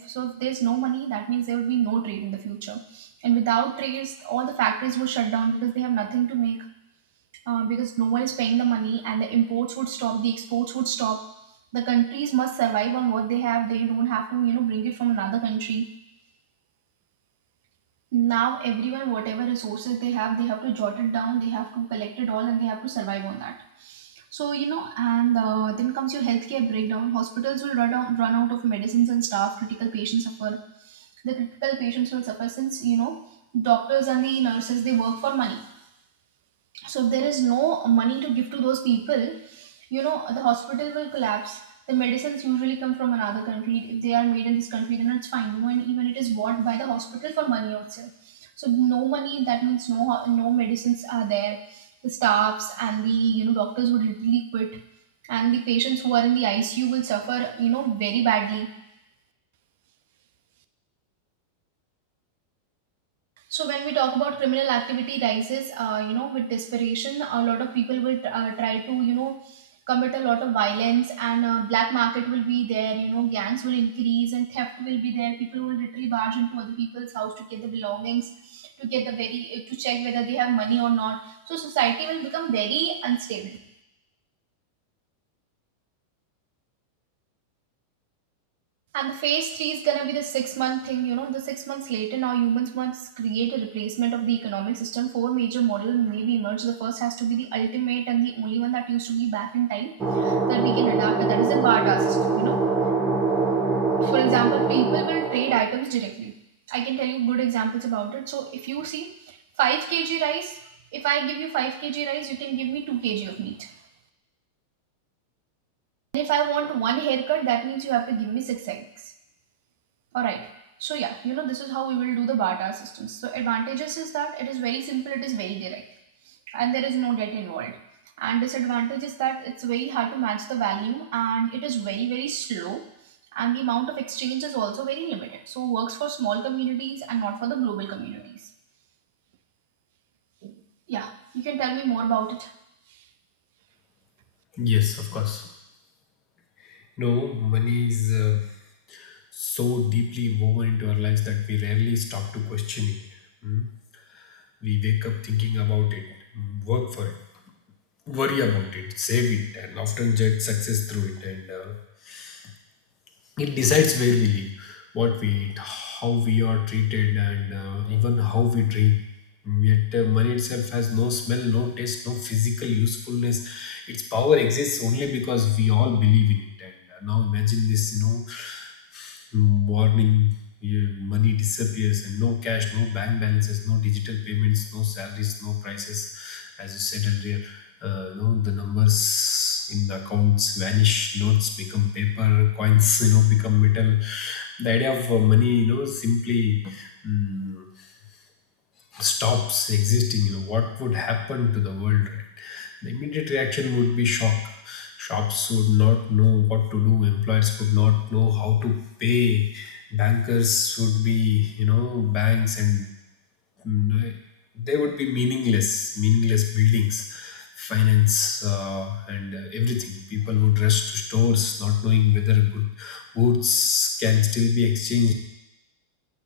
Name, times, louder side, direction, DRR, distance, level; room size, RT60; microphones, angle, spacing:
voice 1, 0.0-6.7 7.5-11.3 11.7-15.9 18.1-30.6 30.9-33.2 33.5-35.6 36.7-41.6 41.9-54.8 55.2-58.7 63.5-83.6 88.9-102.6 104.0-106.3 106.7-110.6 110.9-113.7 116.1-118.9 120.1-120.5 120.8-125.9 126.5-127.8 128.2-132.8 133.3-138.4 140.4-140.6 140.9-142.5, right 10 dB, 50° right, 10 dB, 0.4 m, -25 dB
sound 1, 100.0-105.6, right 4 dB, 20° right, 0.9 m, -23 dB
voice 2, 144.6-145.4 147.0-148.5 148.9-153.0 153.4-153.7 154.1-157.2 158.1-161.8 162.1-162.4 163.4-169.1 169.4-180.3 180.6-197.6 198.9-212.9 213.6-214.2 214.6-225.1, left 9 dB, 30° left, 5 dB, 0.8 m, -23 dB
8.0 x 2.9 x 4.9 m, 0.87 s
figure-of-eight pair, 90°, 0 cm